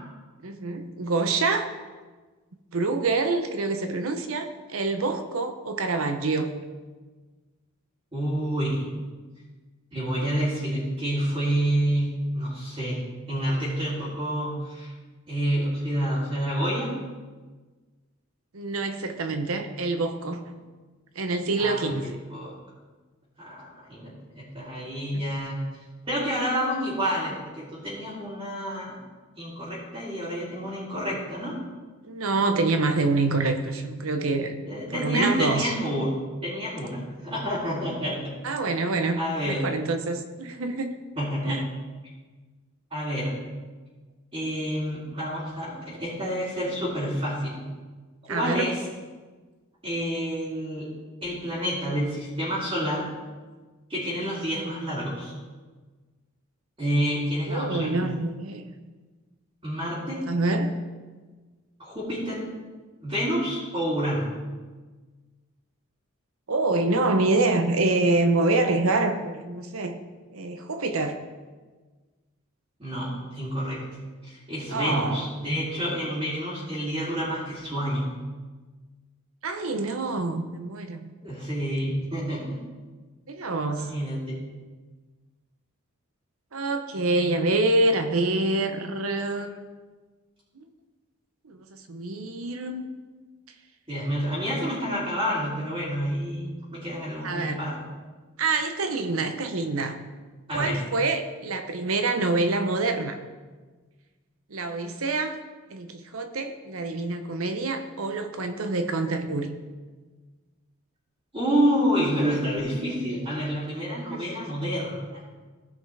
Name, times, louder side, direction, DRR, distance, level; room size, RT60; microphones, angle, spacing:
voice 1, 0.4-1.7 2.7-6.5 18.5-20.5 21.2-22.0 32.0-35.7 38.4-41.0 41.5-41.6 48.3-48.7 57.5-58.7 60.3-60.8 66.5-70.0 70.3-71.2 74.7-75.3 79.4-81.1 83.3-83.9 86.5-89.6 90.6-90.7 91.4-91.6 91.9-92.8 97.2-97.6 98.4-100.0 100.5-103.2 104.5-105.4 105.7-109.5 114.1-114.2, right 3 dB, 85° right, 7 dB, 0.8 m, -26 dB
voice 2, 8.1-8.8 9.9-13.0 13.3-14.9 15.3-16.9 21.6-22.5 23.4-25.6 26.1-29.0 29.4-31.5 34.6-36.1 36.4-38.4 39.2-39.6 41.2-41.6 42.9-43.3 44.3-47.6 48.3-48.8 49.8-50.9 51.2-53.1 53.9-55.3 56.8-58.0 59.6-60.2 61.8-62.4 63.0-64.3 72.8-73.8 74.2-78.1 81.2-82.6 83.8-84.4 93.9-97.8 100.5-100.8 111.3-115.2, equal, 25° right, -12 dB, 3.1 m, -28 dB
17.0 x 5.8 x 3.4 m, 1.3 s
head